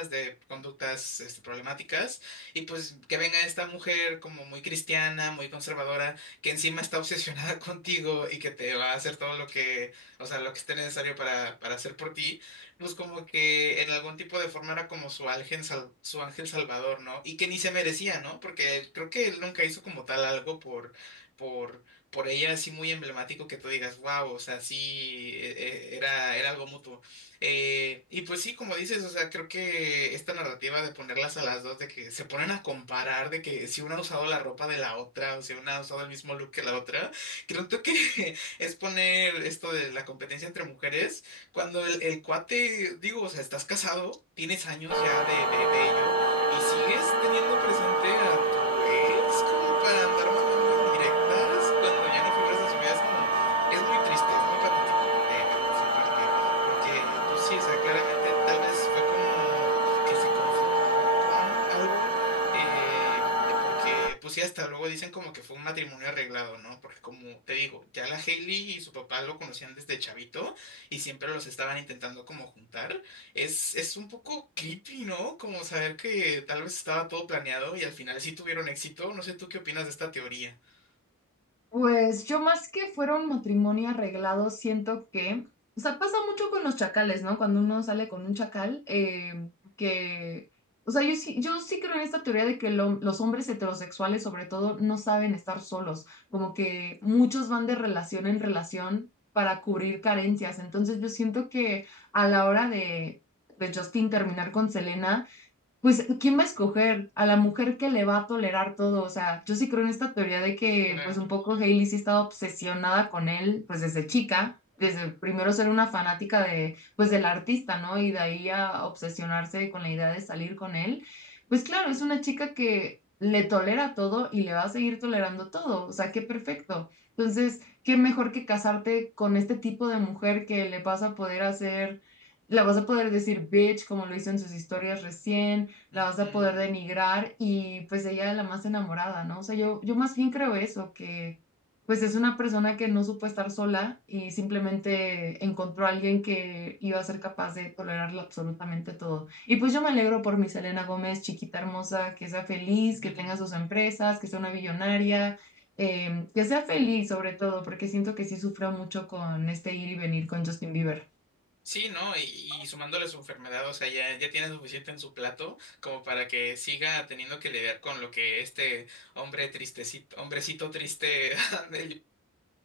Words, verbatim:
de conductas este, problemáticas, y pues que venga esta mujer como muy cristiana, muy conservadora, que encima está obsesionada contigo y que te va a hacer todo lo que, o sea, lo que esté necesario para, para hacer por ti, pues como que en algún tipo de forma era como su ángel, sal- su ángel salvador, ¿no? Y que ni se merecía, ¿no? Porque creo que él nunca hizo como tal algo por, por, por ella así muy emblemático que tú digas, wow, o sea, sí, eh, eh, era, era algo mutuo. Eh, y pues sí, como dices, o sea, creo que esta narrativa de ponerlas a las dos, de que se ponen a comparar, de que si una ha usado la ropa de la otra, o si una ha usado el mismo look que la otra, creo que es poner esto de la competencia entre mujeres, cuando el, el cuate, digo, o sea, estás casado, tienes años ya de, de, de ello, y sigues teniendo presente a tu ex como para andar mandando indirectas cuando ya no figuras en su vida, es como, es muy triste, es muy patético de, de su parte, porque pues sí, o sea, claramente tal vez fue como que se confundió con algo, eh, porque pues sí, hasta luego dicen como que fue un matrimonio arreglado, ¿no? Porque como te digo, ya la Hailey y su papá lo conocían desde chavito y siempre los estaban intentando como juntar. Es, es un poco creepy, ¿no? Como saber que tal vez estaba todo planeado y al final sí tuvieron éxito. No sé tú qué opinas de esta teoría. Pues yo más que fuera un matrimonio arreglado, siento que, o sea, pasa mucho con los chacales, ¿no? Cuando uno sale con un chacal, eh, que, o sea, yo sí, yo sí creo en esta teoría de que lo- los hombres heterosexuales, sobre todo, no saben estar solos, como que muchos van de relación en relación para cubrir carencias. Entonces yo siento que a la hora de, de Justin terminar con Selena, pues, ¿quién va a escoger? A la mujer que le va a tolerar todo. O sea, yo sí creo en esta teoría de que, pues, Claro. un poco Hailey sí estaba obsesionada con él, pues, desde chica, desde primero ser una fanática de, pues, del artista, ¿no? Y de ahí a obsesionarse con la idea de salir con él. Pues, claro, es una chica que le tolera todo y le va a seguir tolerando todo. O sea, qué perfecto. Entonces, qué mejor que casarte con este tipo de mujer que le vas a poder hacer, la vas a poder decir bitch, como lo hizo en sus historias recién, la vas a poder Ujú. denigrar y pues ella la más enamorada, ¿no? O sea, yo, yo más bien creo eso, que pues es una persona que no supo estar sola y simplemente encontró a alguien que iba a ser capaz de tolerarlo absolutamente todo. Y pues yo me alegro por mi Selena Gómez, chiquita hermosa, que sea feliz, que tenga sus empresas, que sea una billonaria, eh, que sea feliz sobre todo, porque siento que sí sufrió mucho con este ir y venir con Justin Bieber. Sí, ¿no? Y, y sumándole su enfermedad, o sea, ya, ya tiene suficiente en su plato como para que siga teniendo que lidiar con lo que este hombre tristecito, hombrecito triste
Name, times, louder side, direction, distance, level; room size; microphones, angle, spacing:
voice 1, 0.0-23.3 23.6-66.8 67.0-80.5 110.9-111.2 135.9-136.6 153.0-153.4 161.6-171.9, left 2 dB, 65° left, 4.3 m, -33 dB
sound 1, 44.9-64.1, right 2 dB, 25° right, 2.2 m, -25 dB
voice 2, 81.7-85.5 85.8-89.5 89.8-90.4 90.9-99.1 99.3-103.2 103.6-105.4 105.8-114.5 114.8-122.9 123.2-126.9 127.2-132.0 132.5-141.3 141.9-155.5 155.8-161.0, left 2 dB, 15° left, 1.2 m, -28 dB
8.5 x 3.9 x 3.5 m
head